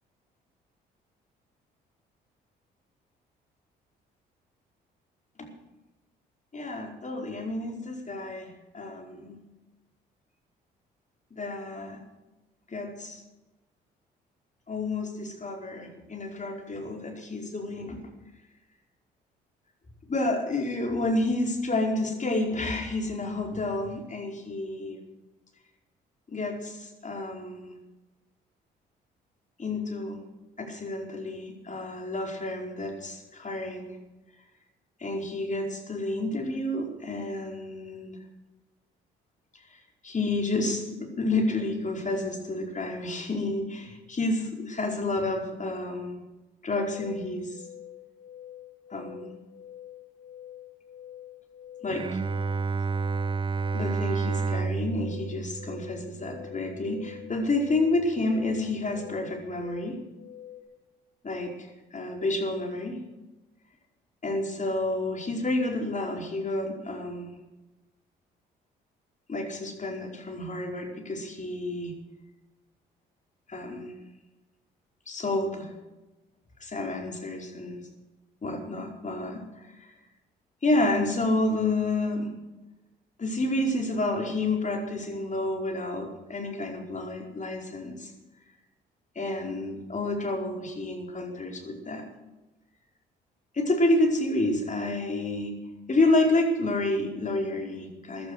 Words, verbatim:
Yeah, totally. I mean, it's this guy um, that gets almost discovered in a drug deal that he's doing. But uh, when he's trying to escape, he's in a hotel and he gets um, into accidentally a law firm that's hiring, and he gets to the interview and he just literally confesses to the crime. He he's has a lot of um, drugs in his um, like the thing he's carrying, and he just confesses that directly. But the thing with him is he has perfect memory, like uh, visual memory, and so he's very good at law. He got um, like suspended from Harvard because he um, sold exam answers and whatnot. But yeah, and so the the series is about him practicing law without any kind of li- license and all the trouble he encounters with that. It's a pretty good series. I if you like like lawyer lawyery kind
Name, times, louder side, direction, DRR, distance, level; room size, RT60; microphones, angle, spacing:
voice 1, 6.5-9.4 11.3-12.0 12.7-13.2 14.7-18.1 20.1-25.0 26.3-27.7 29.6-30.2 30.6-34.0 35.0-38.2 39.7-46.2 46.6-47.6 48.9-49.3 51.8-52.2 53.7-60.0 61.2-63.0 64.2-67.4 69.3-72.0 73.5-73.9 75.1-75.7 76.6-77.8 78.4-79.9 80.6-82.3 83.2-88.1 89.1-92.0 93.5-95.6 95.9-98.3, left 2 dB, 35° left, 2 dB, 4.9 m, -30 dB
sound 1, 46.9-60.6, left 11 dB, 80° left, 3.1 m, -47 dB
Bowed string instrument, 51.9-57.2, right 4 dB, 25° right, 0.5 m, -31 dB
15.0 x 12.0 x 6.5 m, 1.1 s
hypercardioid pair, 55°, 21 cm